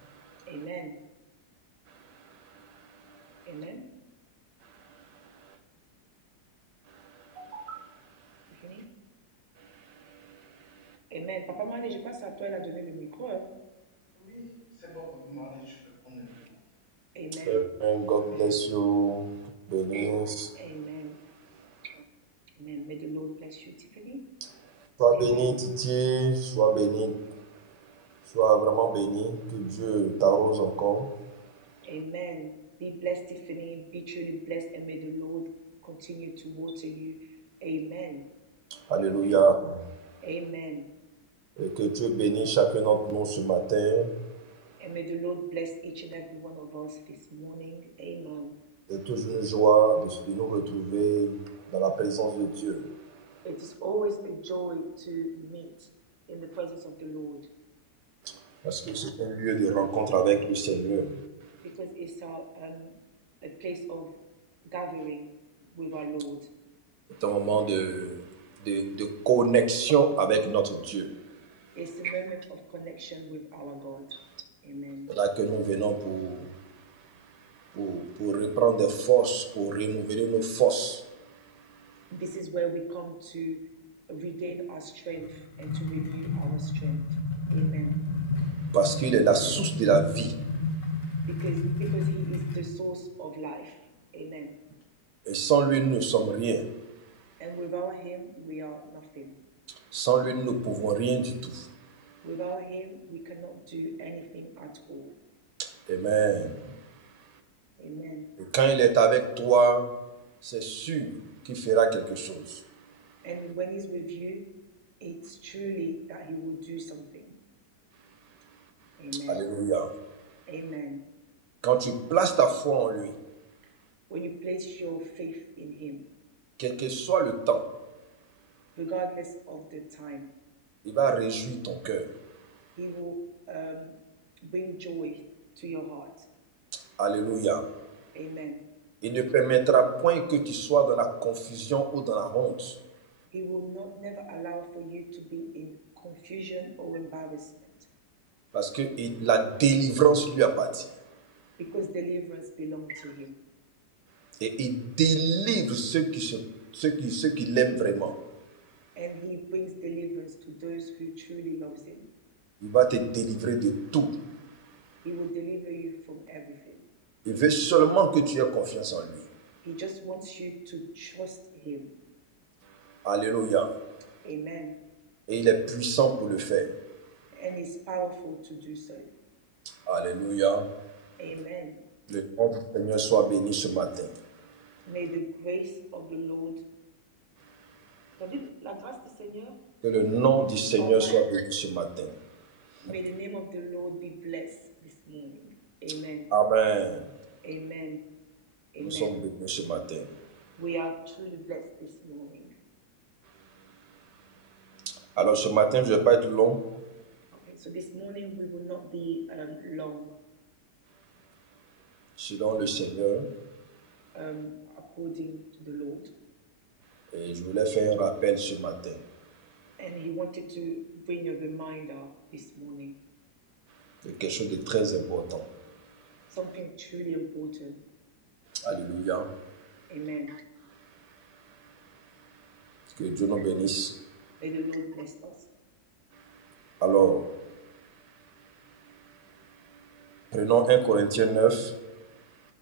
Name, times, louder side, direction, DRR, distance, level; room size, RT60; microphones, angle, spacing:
voice 1, 0.5-1.0 3.5-3.8 8.5-8.8 11.1-13.4 17.1-17.6 20.5-21.2 22.6-24.2 25.1-25.6 31.8-32.5 32.8-35.4 35.8-37.2 37.6-38.2 39.0-39.4 40.2-40.9 44.8-48.6 53.4-55.9 56.3-57.4 61.8-62.9 63.4-64.1 64.7-65.3 65.7-66.4 67.4-67.8 71.8-74.0 74.6-75.1 82.1-83.6 84.1-87.0 87.5-87.9 91.3-93.8 94.1-94.5 97.4-99.4 102.2-105.1 107.8-108.3 113.2-114.4 115.0-117.3 119.0-119.5 120.5-121.0 124.1-126.0 128.8-130.3 132.8-133.2 133.5-133.9 134.4-135.2 135.6-136.1 138.1-138.6 143.3-147.5 151.6-153.3 159.0-162.1 165.0-166.8 169.6-171.9 174.2-174.7 177.3-179.1 181.2-181.8 184.9-186.5 188.2-189.5 190.8-191.2 192.8-194.5 194.8-195.5 195.8-196.3 197.4-198.0 198.7-199.2 200.6-202.5 207.5-210.1 212.6-212.8 214.1-216.0 219.8-222.9 226.3-227.8 229.9-230.3 232.9-233.1 234.4-235.3, right 3 dB, 50° right, 4 dB, 1.2 m, -36 dB
voice 2, 7.4-7.8 17.4-19.3 19.7-20.5 21.8-21.9 25.0-27.2 28.3-31.1 38.7-39.8 41.6-44.2 48.9-52.9 58.2-61.2 67.2-68.3 68.6-71.1 72.0-72.1 75.1-76.5 77.7-81.0 88.4-90.3 95.3-96.7 99.9-101.7 105.6-106.7 108.4-109.9 110.4-111.2 111.4-112.6 119.3-119.9 121.6-123.1 126.6-127.6 130.8-132.1 136.7-137.6 139.0-142.8 148.5-150.9 154.4-156.4 156.7-158.1 162.6-164.1 167.2-169.2 173.0-173.8 175.3-176.7 179.9-180.7 182.1-184.1 189.8-192.1 196.3-197.1 198.8-200.1 205.2-206.6 212.2-213.3 217.1-219.0 224.0-225.4 228.5-229.3 233.0-233.9 236.8-237.2 240.3-241.7, right 6 dB, 75° right, 6 dB, 1.3 m, -25 dB
voice 3, 14.1-14.5 14.7-15.8 16.0-16.4 18.2-18.4, equal, 25° left, -7 dB, 3.0 m, -45 dB
sound 1, 85.2-92.7, left 2 dB, 80° left, 1.7 m, -30 dB
11.5 x 6.1 x 2.5 m, 1.0 s
omnidirectional pair, 1.9 m